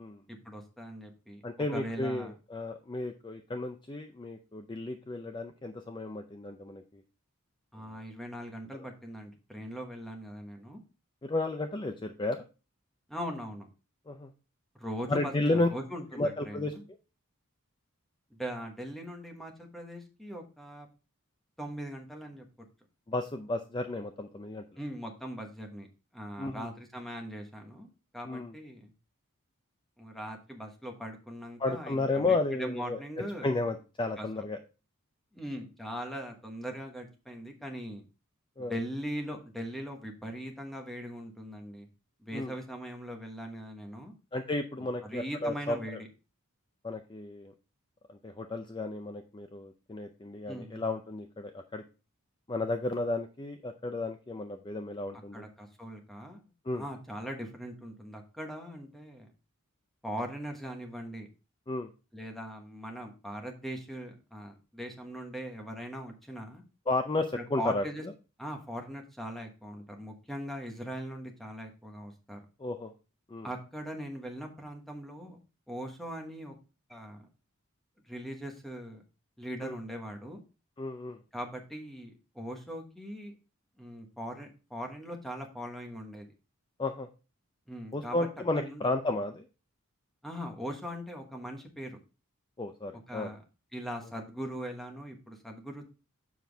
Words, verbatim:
హ్మ్. ఇప్పుడొస్తదని జెప్పి. అంటే ఒకవేళ మీకు ఆహ్, మీకు ఇక్కడి నుంచి మీకు ఢిల్లీకి వెళ్ళడానికి ఎంత సమయం పట్టిందంటే మనకి? ఆహ్, ఇరవై నాలుగు గంటలు పట్టిందండి. ట్రైన్‌లో వెళ్ళాను గదా నేను. ఇరవై నాలుగు గంటల్లో చేరిపోయారా? అవునవును. ఆహా! రోజు మరి బస్ ఢిల్లీ నుంచి రోజు ఉంటుంది హిమాచల్ ట్రైను. ప్రదేశ్‌కి? డ ఢిల్లీ నుండి హిమాచల్ ప్రదేశ్‌కి ఒక తొమ్మిది గంటలని జెప్పొచ్చు. బస్సు బస్ జర్నీ మొత్తం తొమ్మిది గంటలు. హ్మ్. మొత్తం బస్ జర్నీ. ఆహ్, హుహు. రాత్రి సమయాన జేశాను. హ్మ్. కాబట్టి రాత్రి బస్‌లో పడుకున్నంక ఇంకా పడుకున్నారేమో నెక్స్ట్ అది డే మార్నింగ్ గడిచిపోయిందేమో చాలా బస్‌లో. తొందరగా. హ్మ్. చాలా తొందరగా గడిచిపోయింది. కానీ ఆ! ఢిల్లీలో ఢిల్లీలో విపరీతంగా వేడిగుంటుందండి. హ్మ్. వేసవి సమయంలో వెళ్ళాను గదా నేను. అంటే ఇప్పుడు మనకి అక్కడ విపరీతమైన సౌ వేడి. మనకి అంటే హోటల్స్ గాని, మనకి మీరు తినే తిండి గాని హ్మ్. ఎలా ఉంటుంది ఇక్కడ అక్కడికి? మన దగ్గరున్న దానికి, అక్కడ దానికి ఏమన్నా భేదం ఎలా అక్కడ ఉంటుంది? కసోల్‌కా హ్మ్. ఆ! చాలా డిఫరెంట్ ఉంటుంది. అక్కడ అంటే ఫారినర్స్ గానివ్వండి, హ్మ్. లేదా మన భారతదేశ ఆహ్, దేశం నుండే ఎవరైనా వచ్చినా ఫారినర్స్ అక్కడ ఎక్కువుంటారా అక్కడ? కాటేజెస్ ఆ! ఫారినర్స్ చాలా ఎక్కువ ఉంటారు. ముఖ్యంగా ఇజ్రాయెల్ నుండి చాలా ఎక్కువగా వస్తారు. ఓహో! హ్మ్. అక్కడ నేను వెళ్ళిన ప్రాంతంలో ఓషో అని ఒక రిలీజియస్ లీడర్ హ్మ్. ఉండేవాడు. హ్మ్. హ్మ్. కాబట్టి ఓషోకి హ్మ్. ఫారెన్ ఫారెన్‌లో చాలా ఫాలోయింగ్ ఉండేది. ఆహా! హ్మ్. ఓస్లో కాబట్టి అంటే అక్కడి మనకి నుండి ప్రాంతమా అది? అహా! ఓషో అంటే ఒక మనిషి పేరు. ఓహ్! సారీ. ఒక ఆ! ఇలా హుహు. సద్గురు ఎలానో ఇప్పుడు సద్గురు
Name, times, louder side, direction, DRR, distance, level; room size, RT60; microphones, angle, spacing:
voice 1, 0.3-2.3 7.7-10.8 13.1-13.7 14.7-16.8 18.3-20.9 21.6-22.7 24.8-25.9 26.1-28.9 30.0-33.5 34.2-34.5 35.3-38.0 38.6-41.9 42.2-44.1 44.8-46.1 50.5-50.8 55.1-59.3 60.0-61.3 62.1-66.6 67.3-68.0 68.4-72.4 73.4-75.4 75.7-76.5 76.9-77.3 78.1-79.0 79.4-80.4 81.3-83.3 83.8-86.3 87.7-88.2 88.5-88.8 90.2-92.0 93.1-93.4 93.7-95.9, equal, ahead, 2 dB, 1.3 m, -40 dB
voice 2, 1.4-7.0 7.8-8.0 8.7-8.9 11.2-12.4 14.1-14.3 15.1-15.7 16.1-16.7 23.1-24.6 26.4-26.7 28.2-28.5 31.6-33.0 33.4-34.6 38.6-38.7 42.3-42.5 44.3-46.0 46.8-47.5 48.1-51.8 52.5-55.4 56.7-56.8 61.7-61.9 66.9-67.8 72.6-72.9 73.3-73.5 79.6-79.8 80.8-81.2 86.8-87.1 87.9-89.5 92.6-93.3, left 2 dB, 20° left, 6 dB, 0.5 m, -33 dB
7.1 x 5.9 x 3.4 m, 0.31 s
head